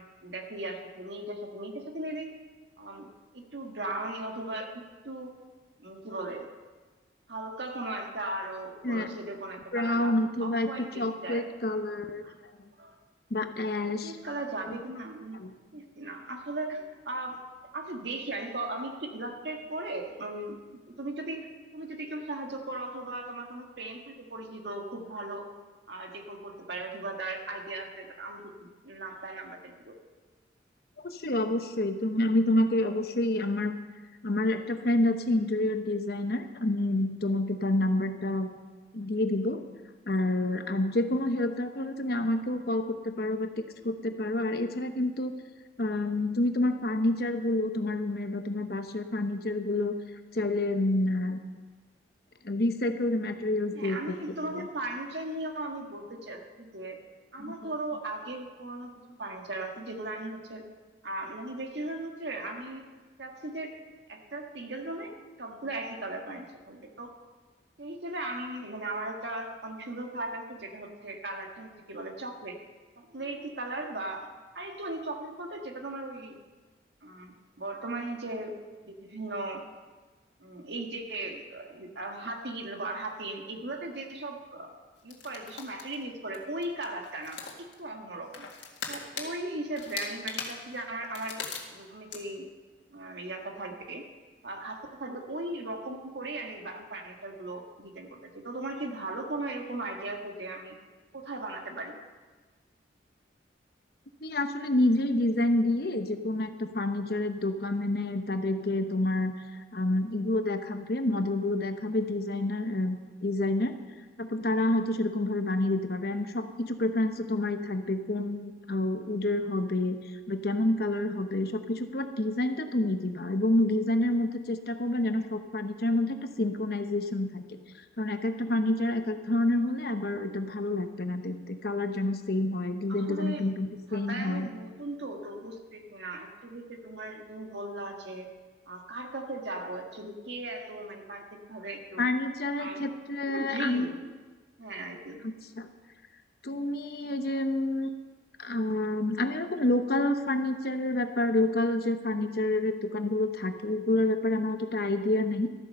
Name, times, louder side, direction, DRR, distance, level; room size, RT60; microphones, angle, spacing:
voice 1, 0.0-2.3 2.8-5.3 5.8-6.5 7.3-10.1 10.4-11.9 12.2-12.3 12.8-13.0 13.8-15.4 15.7-17.4 17.7-25.4 25.9-30.0 53.7-57.0 57.3-58.9 59.2-60.7 61.0-62.9 63.2-63.8 64.1-67.1 67.8-72.6 73.0-76.4 77.0-78.6 78.8-79.7 80.4-84.7 85.0-88.5 88.9-91.4 91.7-92.5 92.9-94.1 94.4-100.8 101.1-102.0 132.9-133.5 133.9-138.3 138.7-142.0 142.6-142.9 143.3-144.1 144.6-145.3, right 2 dB, 75° right, 3 dB, 1.7 m, -38 dB
voice 2, 9.7-12.2 13.3-14.1 14.7-14.8 15.4-15.5 31.0-33.7 34.2-38.5 38.9-39.6 40.1-43.5 43.8-45.3 45.8-50.0 50.3-51.4 52.4-54.1 54.6-54.7 57.4-57.6 104.2-109.3 109.7-113.7 114.2-120.0 120.3-127.4 128.0-134.5 142.0-143.9 145.2-145.7 146.4-147.9 148.4-155.5, left 1 dB, 60° left, 7 dB, 0.9 m, -28 dB
sound 1, 85.1-86.0 86.3-86.4 86.6-87.8 88.3-89.3 89.8-91.8 92.1-92.2, left 6 dB, 85° left, 1.9 m, -39 dB
13.0 x 9.5 x 6.5 m, 1.3 s
head